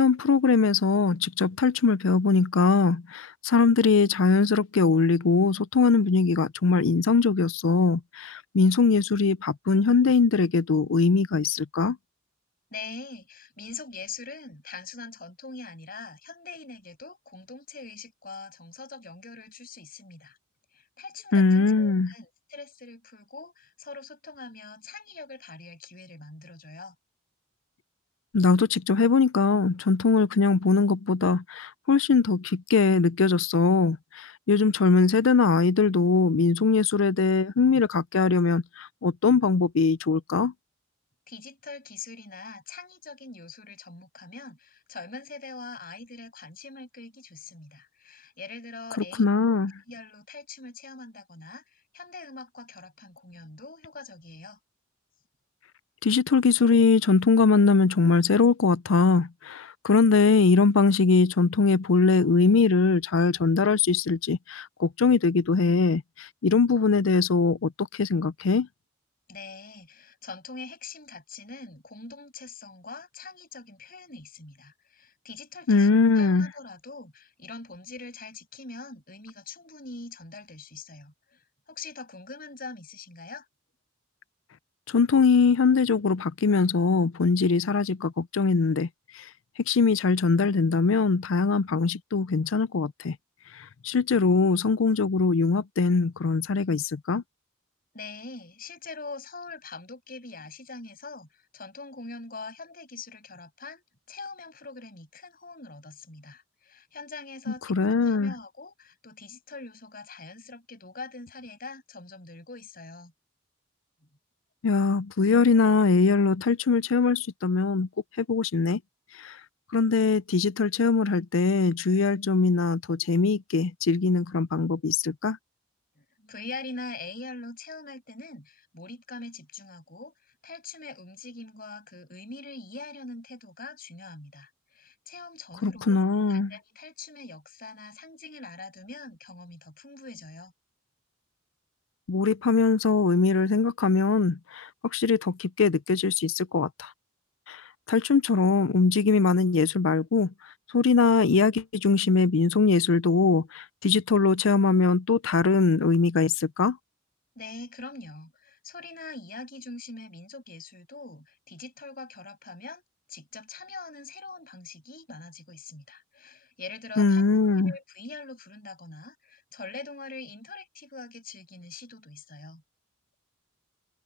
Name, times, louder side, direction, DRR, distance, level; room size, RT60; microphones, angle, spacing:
voice 1, 0.0-12.0 21.3-22.1 28.3-40.5 49.0-49.7 56.0-68.7 75.7-76.5 84.9-88.9 89.1-89.2 89.7-93.2 93.6-97.2 107.7-108.3 114.6-117.9 118.2-118.8 119.2-119.4 119.7-125.4 135.6-136.5 142.1-146.9 147.5-147.6 147.9-150.3 150.7-156.8 167.0-167.7, left 4 dB, 85° left, 0.5 m, -22 dB
voice 2, 12.7-20.4 20.7-27.0 41.3-49.3 49.9-54.6 69.3-81.4 81.7-83.5 97.9-101.3 101.5-113.1 126.0-130.1 130.4-140.5 157.4-162.8 163.1-167.3 167.6-172.6, left 3 dB, 45° left, 7.2 m, -43 dB
open air
head